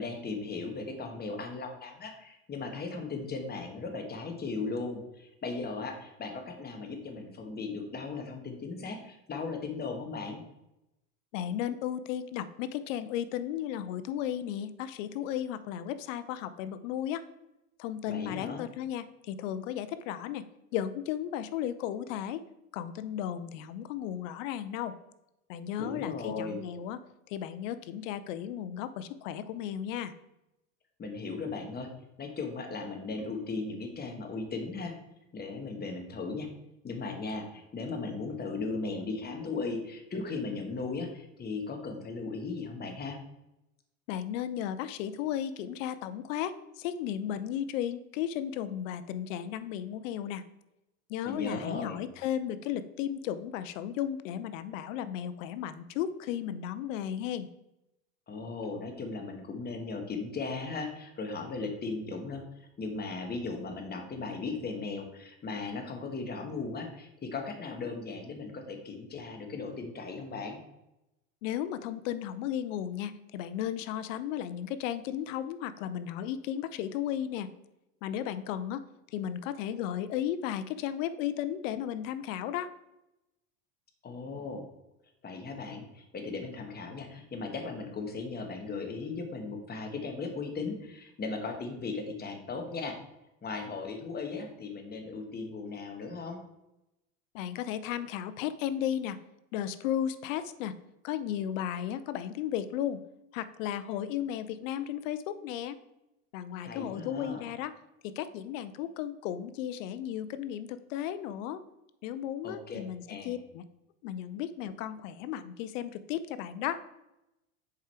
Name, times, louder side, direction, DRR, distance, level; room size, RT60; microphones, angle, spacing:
voice 1, 0.0-10.4 18.1-18.6 25.8-26.6 31.0-31.9 32.2-35.0 35.3-36.5 36.8-43.2 51.2-52.0 58.3-62.4 62.8-70.6 84.0-84.6 85.2-93.0 93.4-96.4 106.6-107.4 112.4-113.3, left 4 dB, 25° left, 4 dB, 1.4 m, -37 dB
voice 2, 11.3-17.2 17.8-20.5 20.7-22.4 22.7-24.9 25.5-27.0 27.3-30.1 44.1-50.4 51.1-57.5 71.4-77.5 78.0-82.7 97.3-99.2 99.5-100.7 101.0-103.0 103.3-105.8 106.3-107.7 108.0-111.6 112.0-113.6 114.0-116.8, left 10 dB, 75° left, 13 dB, 0.7 m, -34 dB
7.1 x 4.9 x 4.4 m, 0.92 s
supercardioid pair, 105°, 39 cm